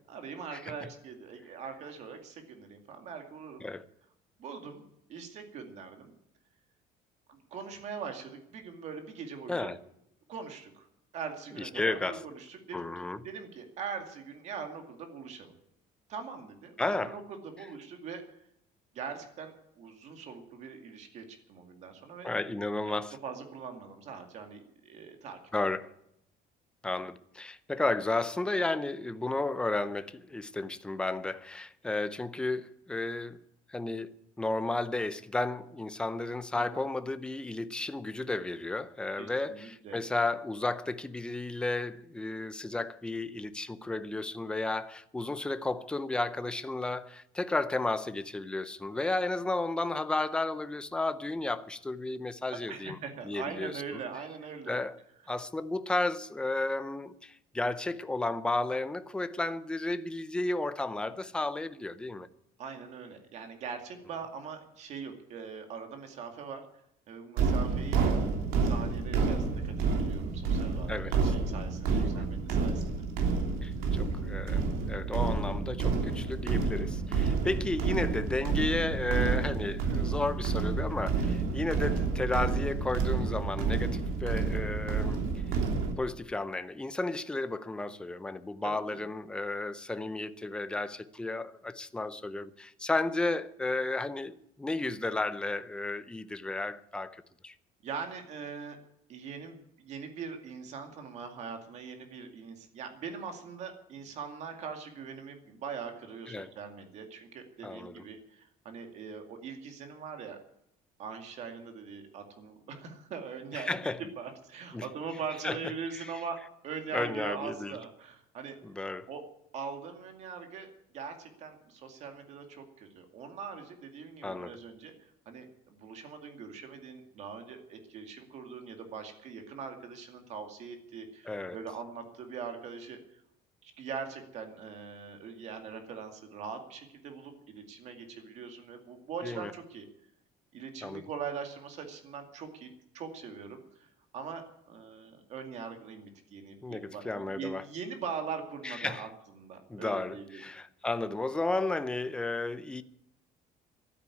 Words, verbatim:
Arayayım arkadaş geliyor. Arkadaş olarak istek göndereyim falan. Belki bulurum. Evet. Buldum. İstek gönderdim. Konuşmaya başladık. Bir gün böyle bir gece boyunca evet. konuştuk. Ertesi gün işte konuştuk. Dedim ki, dedim ki ertesi gün yarın okulda buluşalım. Tamam dedi. Yarın okulda buluştuk ve gerçekten uzun soluklu bir ilişkiye çıktım o günden sonra ve evet, inanılmaz. Çok fazla kullanmadım. Sadece hani e, takip ettim. Anladım. Ne kadar güzel. Aslında yani bunu öğrenmek istemiştim ben de. E, çünkü e, hani normalde eskiden insanların sahip olmadığı bir iletişim gücü de veriyor. E, ve mesela uzaktaki biriyle e, sıcak bir iletişim kurabiliyorsun veya uzun süre koptuğun bir arkadaşınla tekrar temasa geçebiliyorsun. Veya en azından ondan haberdar olabiliyorsun. Aa düğün yapmış, dur bir mesaj yazayım diyebiliyorsun. Aynen öyle, aynen öyle. E, aslında bu tarz e, gerçek olan bağlarını kuvvetlendirebileceği ortamlarda sağlayabiliyor değil mi? Aynen öyle. Yani gerçek bağ ama şey yok. E, arada mesafe var. E, bu mesafeyi saniyeler içerisinde kat edebiliyorum sosyal bağ. Evet. Şey sayesinde, sosyal medya sayesinde. Çok e, evet o anlamda çok güçlü diyebiliriz. Peki yine de dengeye e, hani zor bir soru ama yine de teraziye koyduğum zaman negatif ve e, pozitif yanlarını, insan ilişkileri bakımından soruyorum. Hani bu bağların e, samimiyeti ve gerçekliği açısından soruyorum. Sence e, hani ne yüzdelerle e, iyidir veya daha kötüdür? Yani e, yeni yeni bir insan tanıma, hayatına yeni bir insan... Yani benim aslında insanlığa karşı güvenimi bayağı kırıyor evet. sosyal medya. Çünkü dediğim Anladım. gibi hani e, o ilk izlenim var ya, Einstein'ın da dediği atomu önyargı parça. Atomu parçalayabilirsin ama önyargı asla. Hani evet. o aldığım önyargı gerçekten sosyal medyada çok kötü. Onun harici dediğim gibi Anladım. biraz önce hani buluşamadığın, görüşemediğin, daha önce etkileşim kurduğun ya da başka yakın arkadaşının tavsiye ettiği, evet. böyle anlattığı bir arkadaşı gerçekten e, yani referansı rahat bir şekilde bulup iletişime geçebiliyorsun ve bu, bu açıdan çok iyi. İletişimi kolaylaştırması açısından çok iyi, çok seviyorum. Ama e, ön yargılıyım bir tık yeni. Negatif yanları da var. Yeni bağlar kurmada aslında. Doğru. Anladım. O zaman hani e, iyi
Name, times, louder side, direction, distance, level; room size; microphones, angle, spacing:
voice 1, 0.1-3.7 4.4-4.8 5.1-6.1 7.3-9.7 10.3-10.9 11.1-12.8 13.2-15.5 16.1-18.2 18.9-22.3 22.9-23.0 23.2-25.7 36.5-36.9 39.2-40.0 52.7-54.8 62.6-66.7 67.1-68.0 68.6-73.0 73.7-74.2 88.6-89.0 97.8-98.8 99.1-110.4 111.0-113.8 114.2-118.6 119.1-119.2 119.5-133.2 133.6-139.8 140.5-142.7 142.9-149.1 149.3-150.4, right 6 dB, 50° right, 2.3 m, -42 dB
voice 2, 11.6-12.2 12.7-13.2 16.8-17.2 22.2-23.2 25.5-25.9 26.8-33.4 33.7-53.0 53.2-53.7 54.7-55.0 55.3-62.3 70.9-71.3 71.9-72.3 73.6-85.3 86.0-97.5 106.3-106.5 107.6-108.0 113.5-114.0 114.7-114.9 115.4-115.6 115.9-116.1 116.9-117.7 118.6-119.1 124.2-124.6 131.3-131.6 139.2-139.5 140.8-141.1 146.6-147.7 148.6-149.1 149.7-152.8, left 2 dB, 5° left, 0.6 m, -33 dB
sound 1, 67.4-85.9, right 4 dB, 75° right, 3.1 m, -29 dB
12.5 x 9.5 x 9.7 m
cardioid pair, 180°, 15 cm